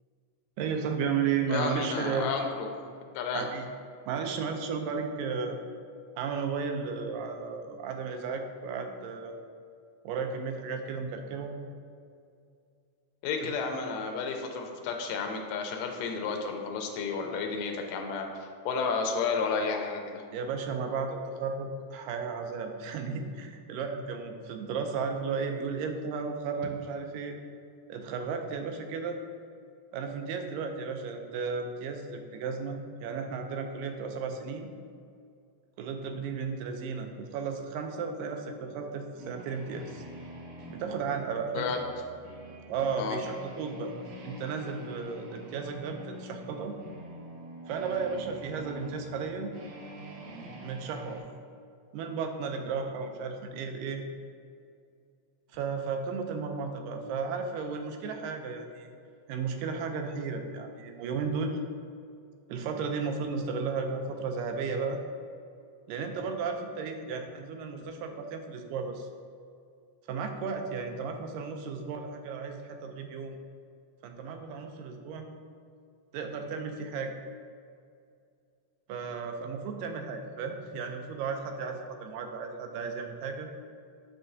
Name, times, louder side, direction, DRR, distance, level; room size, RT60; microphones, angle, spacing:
voice 1, 0.6-2.3 3.3-3.7 4.1-5.6 6.2-9.4 10.0-11.6 13.4-13.8 20.3-27.4 27.9-29.2 29.9-34.7 35.8-40.1 40.7-41.7 42.7-43.9 44.2-46.7 47.7-49.5 50.6-51.2 51.9-54.0 55.5-59.0 59.3-61.6 62.5-65.0 65.9-69.1 70.1-73.4 74.0-75.3 76.1-77.2 78.9-83.5, right 5 dB, 85° right, 5 dB, 2.2 m, -34 dB
voice 2, 1.5-2.7 3.2-3.4 13.2-20.2 41.5-41.8 43.0-43.2, left 5 dB, 85° left, 3 dB, 2.2 m, -32 dB
sound 1, 39.2-51.2, right 1 dB, 65° right, 1.8 m, -46 dB
6.5 x 5.8 x 2.6 m, 2.3 s
omnidirectional pair, 3.8 m